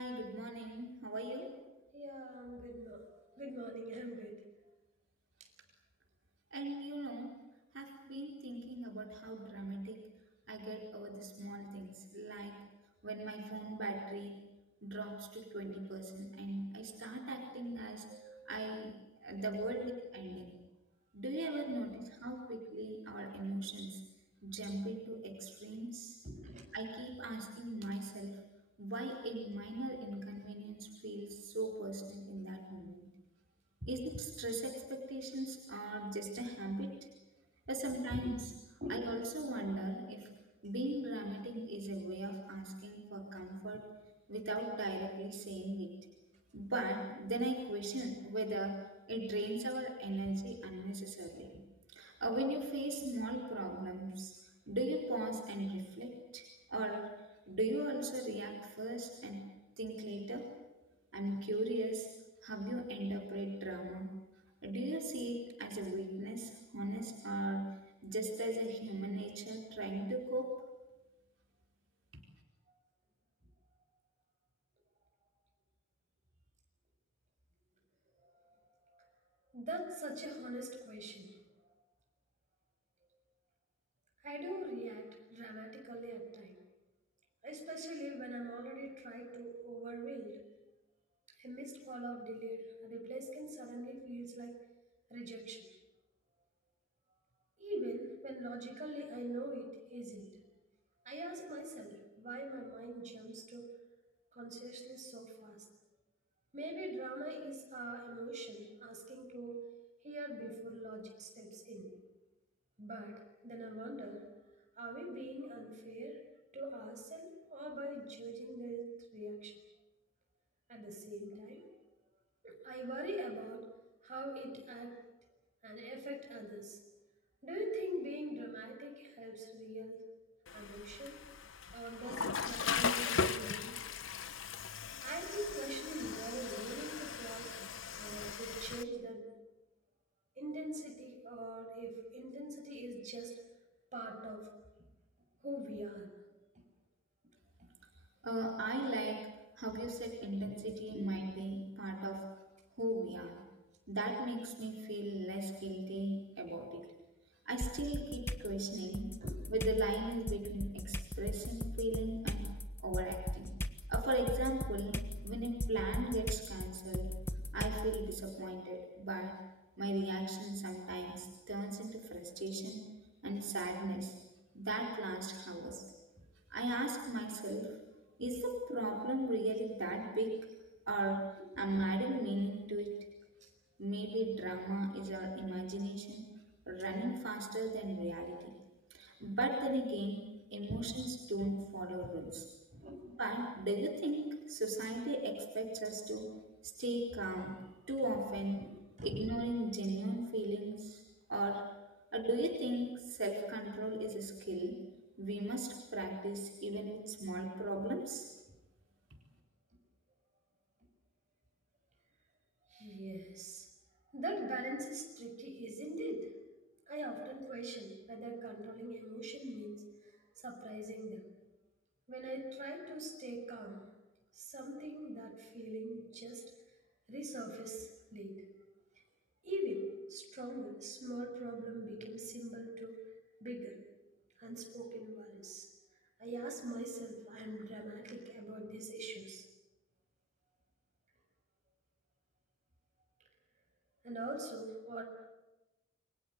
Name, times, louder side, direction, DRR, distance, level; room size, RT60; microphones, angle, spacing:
voice 1, 0.0-1.5 6.5-7.3 7.7-10.0 10.5-12.6 13.0-14.4 14.8-18.1 18.5-18.9 19.2-20.6 21.1-24.0 24.4-26.1 26.7-28.4 28.8-33.1 33.9-36.9 37.7-38.5 38.9-40.3 40.6-43.8 44.3-45.9 46.5-48.8 49.1-51.6 51.9-54.3 54.7-57.1 57.5-59.4 59.8-60.4 61.1-62.1 62.4-64.1 64.6-67.7 68.0-70.5 148.2-149.2 149.6-152.2 152.8-153.4 153.9-156.8 157.5-159.1 159.5-162.5 162.8-163.5 163.9-167.1 167.5-169.4 169.8-172.8 173.2-174.1 174.5-175.8 176.5-177.8 178.2-180.3 180.9-181.2 181.6-182.9 183.8-186.2 186.7-188.5 188.9-190.2 190.5-192.5 193.2-196.2 196.6-197.6 197.9-198.6 199.0-201.0 201.3-201.6 202.1-204.8 205.2-208.3, right 1 dB, 70° right, 1 dB, 4.5 m, -38 dB
voice 2, 1.9-3.0 3.4-4.4 18.1-18.5 26.2-26.6 33.8-33.9 38.1-38.2 38.8-39.0 78.2-78.3 79.0-79.1 79.5-81.3 84.2-86.5 87.4-90.4 91.4-94.5 95.1-95.7 97.6-100.3 101.0-103.7 104.3-105.6 106.5-109.7 110.0-111.9 112.8-114.3 114.8-116.2 116.5-118.8 119.1-119.5 120.7-121.6 122.4-123.7 124.0-125.0 125.6-126.8 127.4-130.0 130.5-131.2 131.7-133.8 135.0-137.5 137.9-139.3 140.4-143.3 143.9-144.5 145.4-146.1 150.4-150.5 150.9-151.1 159.2-159.3 183.4-183.5 190.7-190.8 192.7-193.0 198.6-198.7 199.0-199.1 212.7-213.7 214.1-216.3 216.9-220.1 220.4-221.2 222.1-223.8 224.3-226.4 227.1-228.4 229.4-233.0 233.4-233.8 234.4-235.7 236.2-239.5 244.0-245.0, right 1 dB, 40° right, 2 dB, 6.7 m, -44 dB
Water / Toilet flush, 130.5-138.8, left 5 dB, 80° left, 1.1 m, -39 dB
sound 1, 157.6-158.5 158.9-168.1, left 1 dB, 10° left, 1.4 m, -39 dB
29.0 x 24.0 x 8.0 m, 1.0 s
head